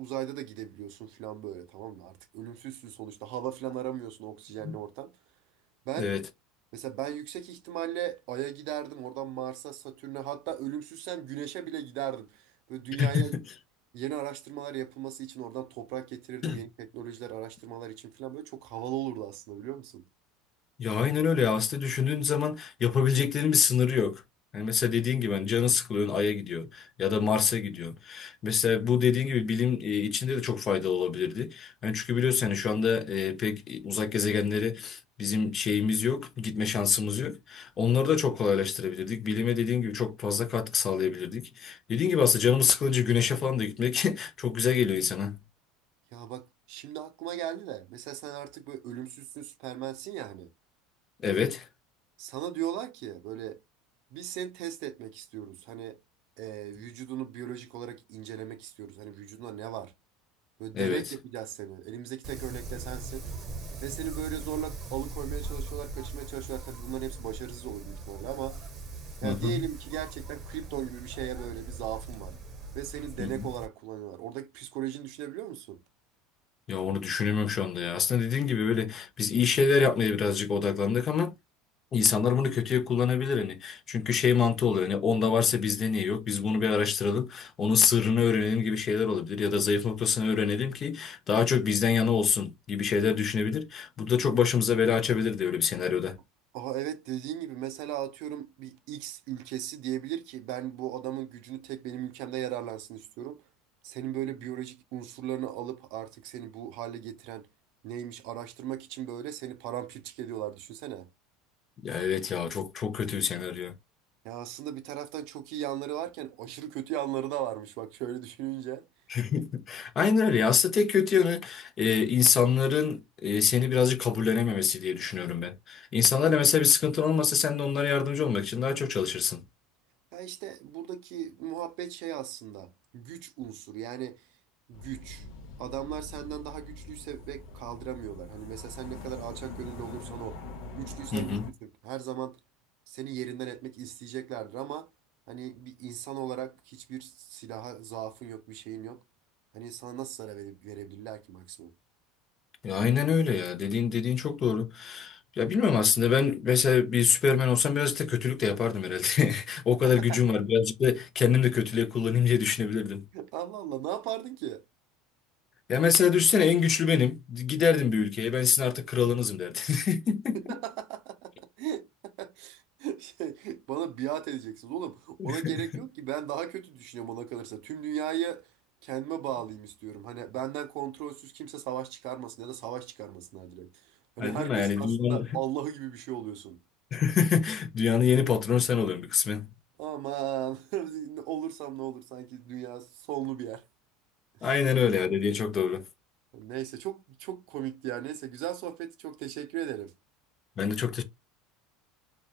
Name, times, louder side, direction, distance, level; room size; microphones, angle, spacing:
voice 1, 0.0-5.1 5.9-6.1 6.7-13.4 13.9-20.0 46.1-50.5 52.2-53.6 54.1-56.0 56.4-59.9 60.6-61.0 61.3-63.3 63.8-68.6 69.2-72.4 72.7-75.8 96.5-103.4 103.8-107.5 107.8-111.1 114.2-118.9 130.1-134.2 134.7-135.3 135.6-140.4 140.8-142.4 142.9-144.9 145.3-149.0 149.5-151.7 159.8-160.2 163.1-164.6 170.3-178.5 178.8-183.7 184.2-186.6 189.8-193.6 194.4-194.5 196.3-199.9, right 12 dB, 65° right, 0.5 m, -37 dB
voice 2, 13.0-13.4 16.4-16.6 20.8-24.2 24.5-45.4 51.2-51.6 60.7-61.0 69.2-69.6 73.2-73.5 76.7-81.3 81.9-96.2 111.8-113.7 119.1-129.4 141.1-141.5 152.6-163.0 165.7-170.4 175.2-175.6 184.2-185.3 186.9-189.5 194.4-195.8 200.6-201.0, left 7 dB, 35° left, 0.5 m, -26 dB
Wind, 62.2-73.7, right 3 dB, 40° right, 0.8 m, -40 dB
sound 1, 134.7-141.5, left 3 dB, 70° left, 0.8 m, -43 dB
2.8 x 2.2 x 2.3 m
supercardioid pair, 115°, 0 cm